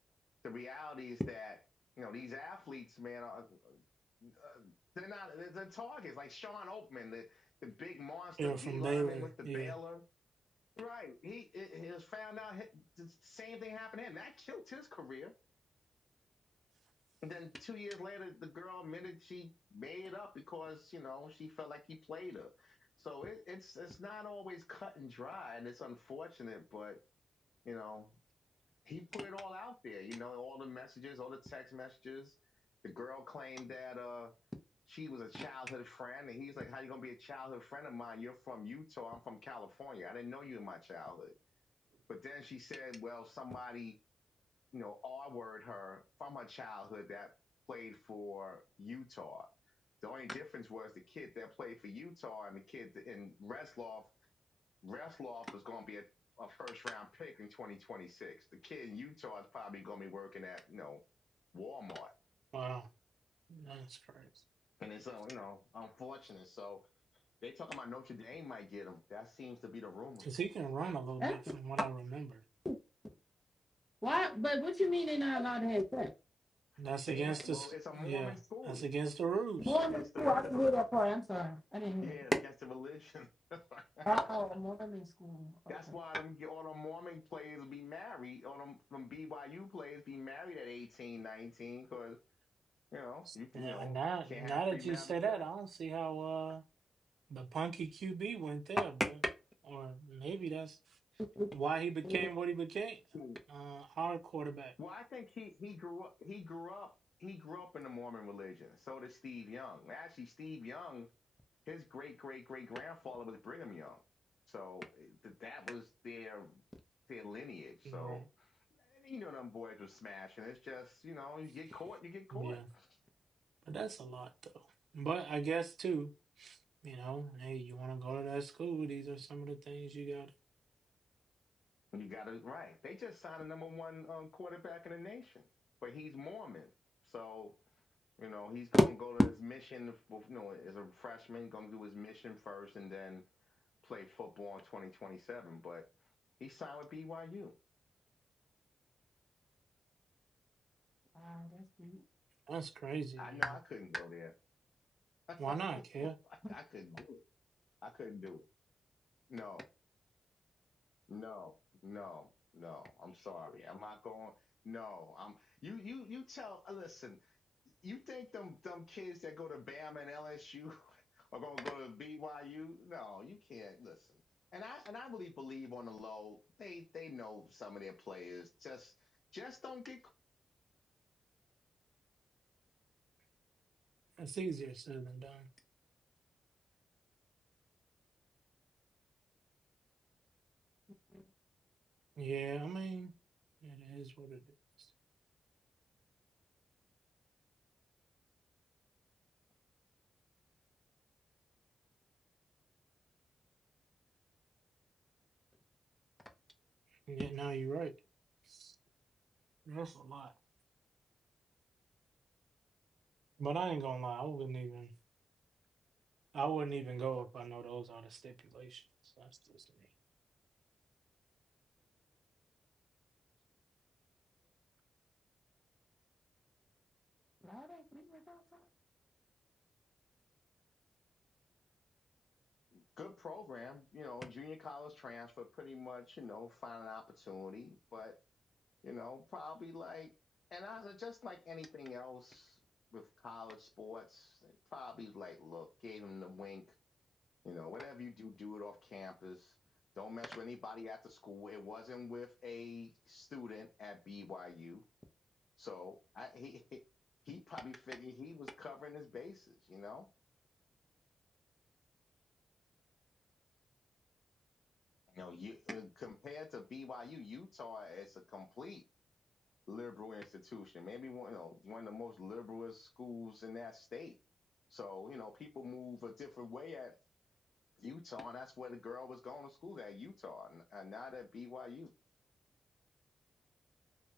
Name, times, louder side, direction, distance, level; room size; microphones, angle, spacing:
voice 1, 0.4-1.6 2.0-3.8 4.2-10.0 10.8-15.3 17.2-27.0 27.6-28.1 28.8-32.3 32.8-34.3 34.9-41.3 42.1-43.9 44.7-47.3 47.7-49.5 50.0-54.1 54.8-56.1 56.4-61.0 61.5-62.1 64.8-66.9 67.4-70.3 77.1-78.9 79.9-80.6 82.0-84.1 85.7-92.2 92.9-95.4 103.1-103.4 104.8-106.9 107.2-111.1 111.7-114.0 114.5-116.6 117.1-122.9 131.9-135.5 135.8-136.7 137.0-137.5 138.2-143.2 143.8-145.9 146.4-147.5 153.2-154.3 155.3-156.1 156.5-157.2 158.0-158.4 159.3-159.6 161.1-161.5 161.8-167.4 167.8-174.2 174.5-180.0 232.7-238.2 238.8-240.1 240.5-242.6 242.9-246.6 247.4-249.6 249.9-254.8 255.6-256.8 257.2-260.1 265.1-268.8 269.7-274.2 274.7-277.0 277.8-281.9, left 4 dB, 70° left, 0.4 m, -48 dB
voice 2, 8.4-9.7 62.5-62.9 63.5-64.3 70.2-72.4 76.8-78.3 78.7-79.8 93.3-96.6 97.3-99.2 99.7-100.8 101.5-103.0 103.5-104.7 117.9-118.2 122.3-122.7 123.7-124.5 124.9-126.1 126.4-126.6 126.8-130.3 152.5-153.2 155.4-156.1 184.2-185.5 192.2-193.1 193.6-194.4 207.1-207.9 208.5-208.8 209.7-210.3 213.4-214.9 216.3-218.8 219.2-219.6, right 5 dB, 80° right, 0.3 m, -40 dB
voice 3, 74.0-76.1 79.7-82.1 84.1-85.7 101.4-101.5 102.0-102.3 151.2-152.0 227.4-228.4, left 1 dB, 10° left, 0.5 m, -35 dB
2.2 x 2.1 x 2.6 m
cardioid pair, 55°, 0 cm